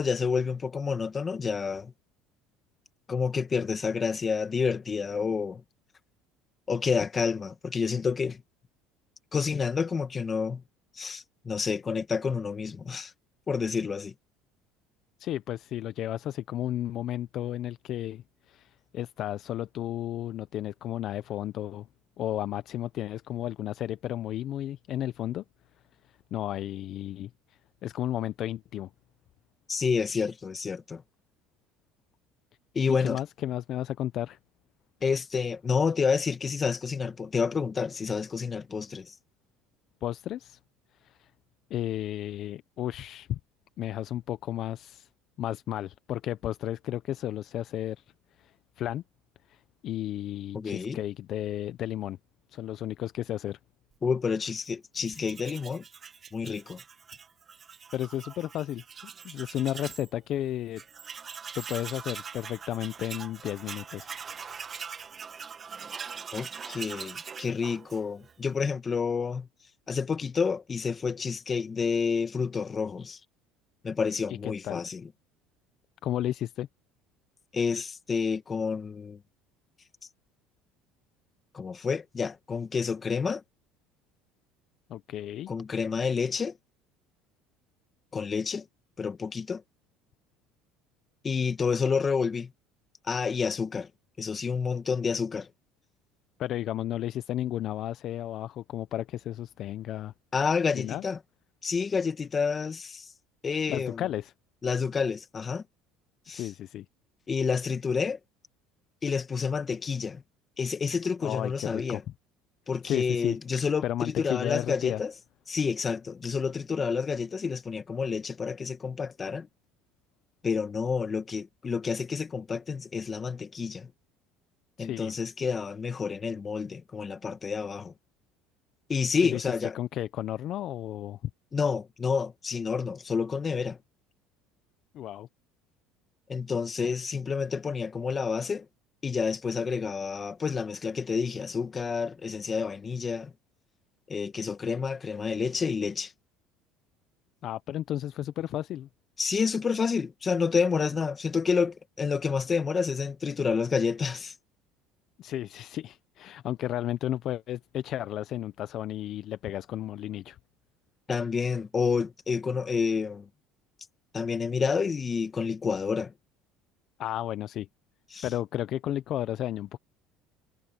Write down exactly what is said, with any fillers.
ya se vuelve un poco monótono, ya como que pierde esa gracia divertida o, o que da calma, porque yo siento que cocinando como que uno, no sé, conecta con uno mismo, por decirlo así. Sí, pues si lo llevas así como un momento en el que estás solo tú, no tienes como nada de fondo, o a máximo tienes como alguna serie, pero muy, muy en el fondo, no, ahí es como un momento íntimo. Sí, es cierto, es cierto. Y ¿Y qué bueno, más? ¿Qué más me vas a contar? este, no, te iba a decir que si sabes cocinar, po- te iba a preguntar si sabes cocinar postres. ¿Postres? Eh, ush, me dejas un poco más, más mal, porque postres creo que solo sé hacer flan y Ok. cheesecake de, de limón. Son los únicos que sé hacer. Uy, pero cheesecake, cheesecake de limón, muy rico. Pero eso es súper fácil. Es una receta que tú puedes hacer perfectamente en diez minutos. Ok, qué rico. Yo, por ejemplo, hace poquito hice fue cheesecake de frutos rojos. Me pareció ¿Y qué muy tal? fácil. ¿Cómo le hiciste? Este, con, ¿cómo fue? Ya, con queso crema, Ok, con crema de leche, con leche, pero un poquito. Y todo eso lo revolví. Ah, y azúcar. Eso sí, un montón de azúcar. pero digamos no le hiciste ninguna base abajo como para que se sostenga Ah, ni nada. galletita. Sí, galletitas. Las eh, ducales. las ducales, ajá. Sí, sí, sí. Y las trituré y les puse mantequilla. Ese, ese truco yo no Ay, lo qué rico. sabía, Sí, sí, porque sí. yo solo Pero trituraba mantequilla las derretida. galletas. Sí, exacto. Yo solo trituraba las galletas y les ponía como leche para que se compactaran, pero no, lo que, lo que hace que se compacten es la mantequilla. Sí. Entonces quedaban mejor en el molde, como en la parte de abajo. Y ¿Y sí, lo o sea, hiciste ya, con qué? ¿Con horno o...? no, no, sin horno, solo con nevera. Wow. Entonces simplemente ponía como la base y ya después agregaba pues la mezcla que te dije, azúcar, esencia de vainilla, eh, queso crema, crema de leche y leche. Ah, pero entonces fue súper fácil. Sí, es súper fácil, o sea, no te demoras nada. Siento que lo, en lo que más te demoras es en triturar las galletas. Sí, sí, sí. Aunque realmente uno puede echarlas en un tazón y le pegas con un molinillo. También, o eh, cono- eh, también he mirado y, y con licuadora. Ah, bueno, sí. Pero creo que con licuadora se daña un poco.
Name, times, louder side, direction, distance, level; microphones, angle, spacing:
voice 1, 0.0-1.9 3.1-5.6 6.7-8.4 9.3-10.6 11.0-13.1 13.5-14.1 29.7-31.0 32.7-33.2 35.0-39.1 50.5-51.0 54.0-55.8 56.3-56.8 66.3-69.5 69.9-73.2 73.8-75.1 77.5-79.2 81.5-83.4 85.5-86.5 88.1-88.6 89.0-89.6 91.2-92.5 93.1-93.9 94.2-95.5 100.3-101.2 101.6-103.1 103.4-104.0 104.6-105.6 106.3-106.5 107.3-108.2 109.0-110.2 110.6-112.0 112.7-115.1 115.5-119.5 120.4-123.9 124.8-127.9 128.9-129.7 131.5-133.8 136.3-138.6 139.0-143.3 144.1-146.1 149.2-154.3 161.1-163.3 164.1-166.1 168.1-168.3, left 5 dB, 25° left, 1.7 m, -29 dB
voice 2, 15.2-21.9 22.2-25.4 26.3-27.3 27.8-28.9 33.0-34.4 40.0-40.6 41.0-41.3 41.7-43.4 43.8-45.1 45.4-48.0 48.4-49.0 49.5-52.2 52.5-53.6 57.9-60.8 61.5-64.1 74.3-74.8 76.0-76.7 84.9-85.5 96.4-100.1 100.7-101.0 103.7-104.3 106.3-106.9 111.2-112.0 112.8-113.4 113.8-115.0 124.8-125.1 129.2-131.2 134.9-135.3 147.4-148.9 155.2-160.4 167.0-167.7 168.2-169.8, left 12 dB, 50° left, 0.5 m, -33 dB
Tools, 55.0-60.1 60.4-60.5 60.8-68.4, right 6 dB, 25° right, 0.9 m, -42 dB
cardioid pair, 135°, 0 cm